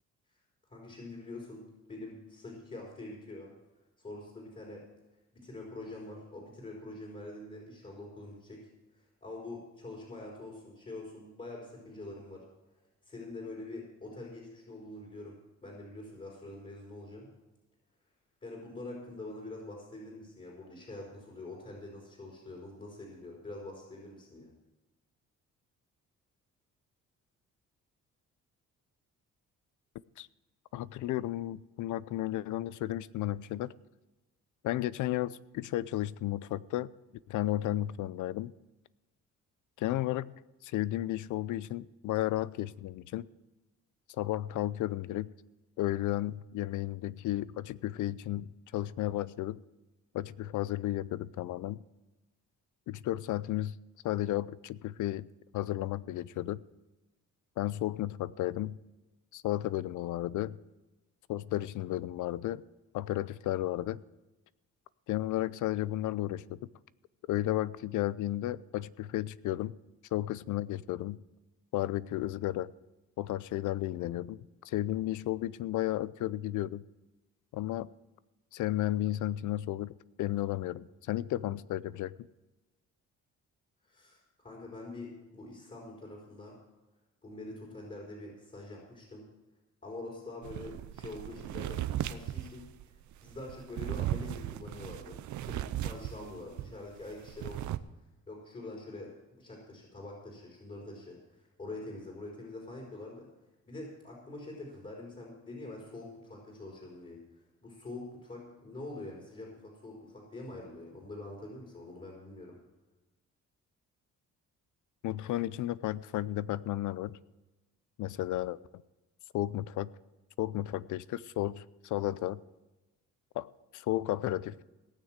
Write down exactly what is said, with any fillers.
Kanka şimdi biliyorsun benim staj iki haftaya bitiyor. Sonrasında bir tane bitirme projem var. O bitirme projemi verdiğinde inşallah okulum bitecek. Ama bu çalışma hayatı olsun, şey olsun bayağı bir sakıncalarım var. Senin de böyle bir otel geçmişin olduğunu biliyorum. Ben de biliyorsun gastronomi mezunu olacağım. Yani bunlar hakkında bana biraz bahsedebilir misin ya? Burada iş hayatı nasıl oluyor? Otelde nasıl çalışılıyor? Nasıl, nasıl ediliyor? Biraz bahsedebilir misin ya? Hatırlıyorum, bunun hakkında önceden de söylemiştin bana bir şeyler. Ben geçen yaz üç ay çalıştım mutfakta. Bir tane otel mutfağındaydım. Genel olarak sevdiğim bir iş olduğu için bayağı rahat geçti benim için. Sabah kalkıyordum direkt. Öğlen yemeğindeki açık büfe için çalışmaya başlıyorduk. Açık büfe hazırlığı yapıyorduk tamamen. üç dört saatimiz sadece açık büfeyi hazırlamakla geçiyordu. Ben soğuk mutfaktaydım. Salata bölümü vardı. Soslar için bölüm vardı. Aperatifler vardı. Genel olarak sadece bunlarla uğraşıyorduk. Öğle vakti geldiğinde açık büfeye çıkıyordum. Show kısmına geçiyordum. Barbekü, ızgara, o tarz şeylerle ilgileniyordum. Sevdiğim bir iş olduğu için bayağı akıyordu, gidiyordu. Ama sevmeyen bir insan için nasıl olur emin olamıyorum. Sen ilk defa mı staj yapacaktın? Kanka ben bir bu İstanbul tarafında bu Merit Oteller'de bir staj yapmıştım. Ama orası daha böyle şey olduğu için devlet çalıştığı için biz daha çok böyle bir aile gibi kullanıyorlardı. Sen şu an var. Dışarıdaki ayak işleri olsun. Yok şuradan şuraya bıçak taşı, tabak taşı, şunları taşı. Orayı temizle, burayı temizle falan yapıyorlardı. Bir de aklıma şey takıldı. Hani sen dedin ya ben soğuk mutfakta çalışıyorum diye. Bu soğuk mutfak ne oluyor yani? Sıcak mutfak, soğuk mutfak diye mi ayrılıyor? Onu da bir anlatabilir misin? Onu ben bilmiyorum. Mutfağın içinde farklı farklı departmanlar var. Mesela soğuk mutfak. Soğuk mutfakta işte sos, salata, a- soğuk aperatif.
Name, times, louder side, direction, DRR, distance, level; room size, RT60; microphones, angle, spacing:
voice 1, 0.6-1.6 1.9-3.5 4.0-4.8 5.3-8.6 8.9-12.4 13.0-17.3 18.4-24.5 83.8-86.6 87.2-89.2 89.8-97.7 98.3-99.1 99.4-103.3 103.7-112.6, left 2 dB, 30° left, -3 dB, 4.3 m, -45 dB
voice 2, 30.7-33.7 34.6-36.9 37.3-38.5 39.8-40.3 40.6-43.3 44.2-45.3 45.8-49.6 50.1-51.8 52.9-53.7 54.0-55.3 55.5-56.6 57.6-58.8 59.3-60.6 61.3-62.6 62.9-64.0 65.1-66.6 67.3-69.7 70.1-71.2 71.7-72.7 73.2-76.8 77.5-77.9 78.5-82.1 115.0-117.2 118.0-118.6 119.3-119.9 120.4-122.4 123.3-124.6, left 14 dB, 75° left, 19 dB, 0.5 m, -33 dB
Sitting on leather couch and rocking, 90.4-96.7 97.0-97.8, right 13 dB, 70° right, 0.7 m, -37 dB
18.0 x 6.5 x 7.4 m, 1.1 s
cardioid pair, 90°, 30 cm